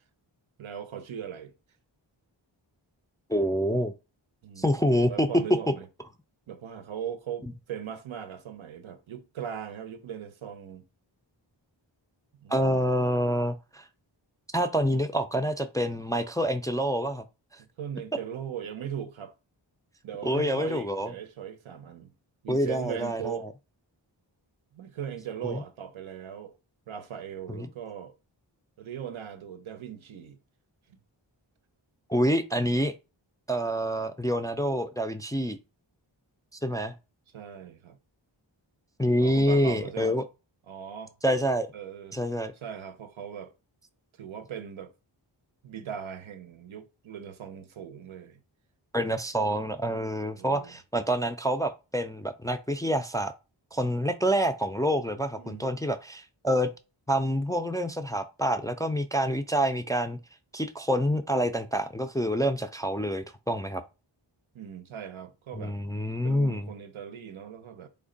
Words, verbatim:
แล้วเขาชื่ออะไรโอ้อืมโอ้โหแบบพอนึกออกไหมแบบว่าเขาเขาเฟมัสมากอะสมัยแบบยุคกลางครับยุคเรเนซองส์อืเอ่มอถ้าตอนนี้นึกออกก็น่าจะเป็นไมเคิลแองเจโลป่ะครับเคิลแองเจโลยังไม่ถูกครับเดี๋ยวให้โอ้ยยังช้อยอีกไม่ถูกเหรอเดี๋ยวให้ช้อยอีกสามอันวิโอ้ยได้นเซนต์แวนโกได้ได้กไมเคิลแองเจโลอุ้ยอะตอบไปแล้วราฟาเอลอุ้ยแล้วก็ลีโอนาร์โดดาวินชีอุ้ยอันนี้เอ่อเลโอนาร์โดดาวินชีใช่ไหมใช่ครับ นี่อ๋อคุณบาสตอบแล้วเออใช่ป่ะอ๋อใช่ใช่เออใช่ใช่ใช่ครับเพราะเขาแบบถือว่าเป็นแบบบิดาแห่งยุคเรเนซองส์สูงเลยเป็นนักซองเนอะเออเพราะว่าอืมเหมือนตอนนั้นเขาแบบเป็นแบบนักวิทยาศาสตร์คนแรกๆของโลกเลยป่ะครับอืมคุณต้นที่แบบเออทำพวกเรื่องสถาปัตย์แล้วก็มีการวิจัยมีการคิดค้นอะไรต่างๆก็คือเริ่มจากเขาเลยถูกต้องไหมครับอืมใช่ครับก็อืแบบเป็นคนมอิตาลีเนาะแล้วก็แบบ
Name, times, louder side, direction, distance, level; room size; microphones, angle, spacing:
voice 1, 0.6-1.5 4.4-5.9 6.5-10.8 12.4-12.9 17.6-19.3 20.0-22.1 22.4-23.5 24.7-26.5 26.9-28.1 28.8-30.4 30.9-31.0 37.3-38.0 39.2-40.2 40.7-41.1 41.7-42.2 42.5-43.5 44.2-44.9 45.6-48.4 50.3-50.8 55.4-55.7 64.5-65.8 66.2-67.9, right 8 dB, 85° right, 0.6 m, -39 dB
voice 2, 3.3-3.9 4.6-5.3 12.5-13.9 14.5-17.2 20.2-21.1 22.5-23.4 25.4-25.6 27.5-27.7 32.1-32.9 33.5-35.6 36.5-36.9 39.0-40.2 41.2-41.7 42.1-42.5 48.9-53.3 53.7-56.7 57.1-60.2 60.5-63.8 65.5-66.7, equal, 10° left, 0.3 m, -27 dB
3.4 x 2.2 x 3.7 m
wide cardioid pair, 40°, 47 cm